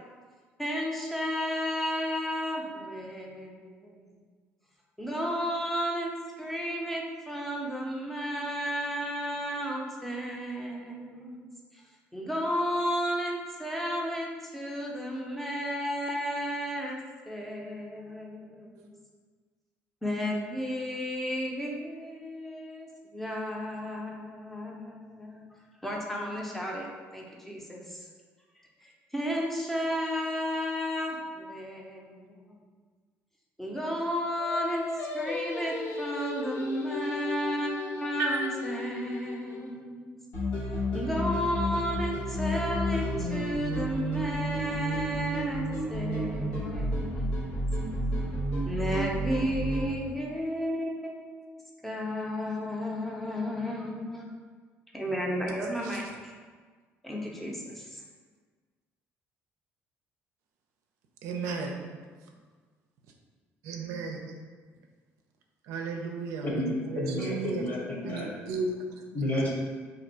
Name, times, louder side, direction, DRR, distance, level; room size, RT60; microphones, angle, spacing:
voice 1, 0.6-4.0 5.0-11.4 12.1-17.0 17.3-18.9 20.0-25.5 25.8-26.9 27.1-28.0 29.1-32.6 33.6-40.1 40.9-47.3 48.6-54.3 54.9-56.3 57.0-58.0, equal, 5° left, -2 dB, 0.7 m, -33 dB
Singing, 34.4-39.8, left 3 dB, 55° left, 0.5 m, -36 dB
sound 1, 40.3-49.9, equal, 90° left, 1.1 m, -31 dB
voice 2, 61.2-61.8 63.6-64.2 65.7-66.5 66.8-67.6 68.0-69.0, right 3 dB, 80° right, 2 dB, 0.4 m, -34 dB
voice 3, 66.4-68.3 69.1-69.5, left 1 dB, 30° left, -3 dB, 1.0 m, -30 dB
2.6 x 2.4 x 4.1 m, 1.5 s
supercardioid pair, 90°, 5 cm